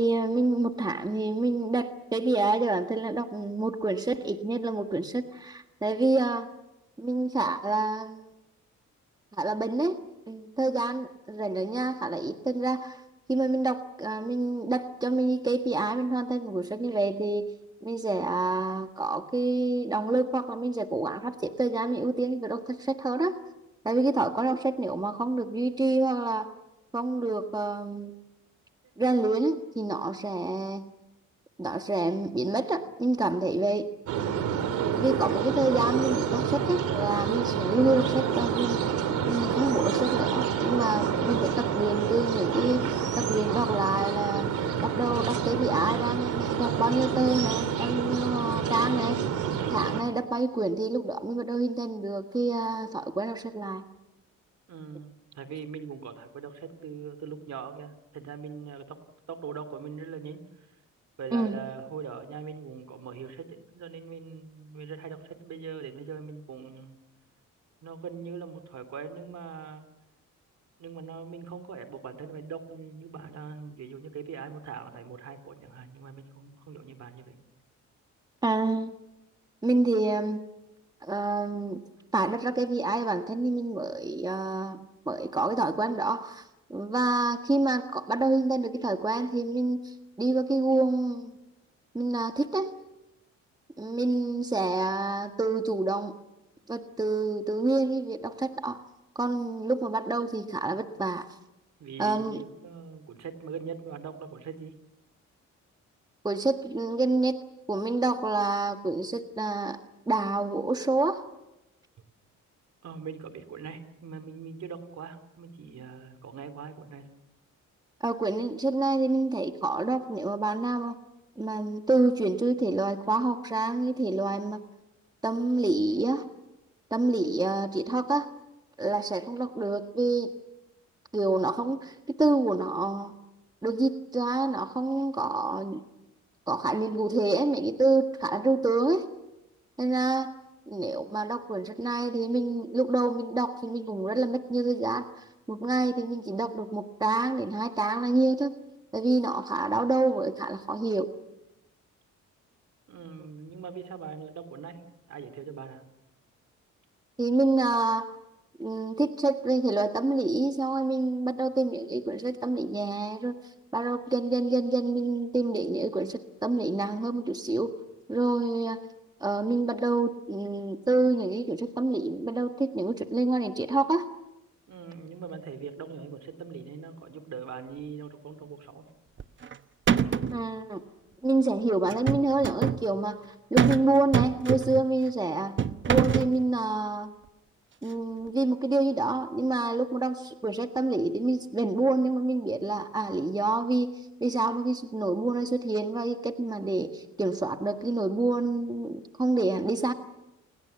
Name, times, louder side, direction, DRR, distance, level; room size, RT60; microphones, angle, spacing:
voice 1, 0.0-6.5 7.0-8.2 9.4-13.0 13.3-17.5 17.8-23.4 23.9-26.5 26.9-28.2 29.0-30.8 31.6-33.9 34.9-38.8 39.3-49.2 49.6-53.8 61.3-61.6 78.4-78.9 79.6-80.4 81.0-81.8 82.1-86.4 86.7-91.3 91.9-92.7 93.8-96.1 96.7-98.8 99.2-101.3 102.0-102.4 106.2-107.4 107.7-109.8 110.1-111.2 118.0-121.0 121.4-124.6 125.2-126.2 126.9-128.3 128.8-130.3 131.1-133.1 133.6-135.8 136.5-139.1 139.8-140.3 140.7-148.5 148.9-151.1 157.2-158.1 158.6-163.4 163.7-167.7 168.1-168.8 169.2-174.1 180.3-180.8 181.2-183.2 183.5-185.5 185.9-187.1 187.8-193.9 194.2-199.9, right 2 dB, 15° right, 6 dB, 1.6 m, -27 dB
sound 1, 34.1-50.0, right 8 dB, 90° right, 2.3 m, -28 dB
voice 2, 34.9-35.2 54.7-59.0 59.3-60.4 61.2-67.0 67.8-69.9 70.8-77.4 101.8-104.7 112.8-117.1 152.9-154.8 155.1-155.8 174.7-178.8, right 6 dB, 65° right, 9 dB, 3.0 m, -41 dB
sound 2, 179.2-179.6 179.9-180.4 181.9-182.8 183.6-183.9 184.1-184.9 185.6-186.3, right 7 dB, 40° right, 0.9 m, -24 dB
29.5 x 21.0 x 7.0 m, 0.91 s
cardioid pair, 90°, 30 cm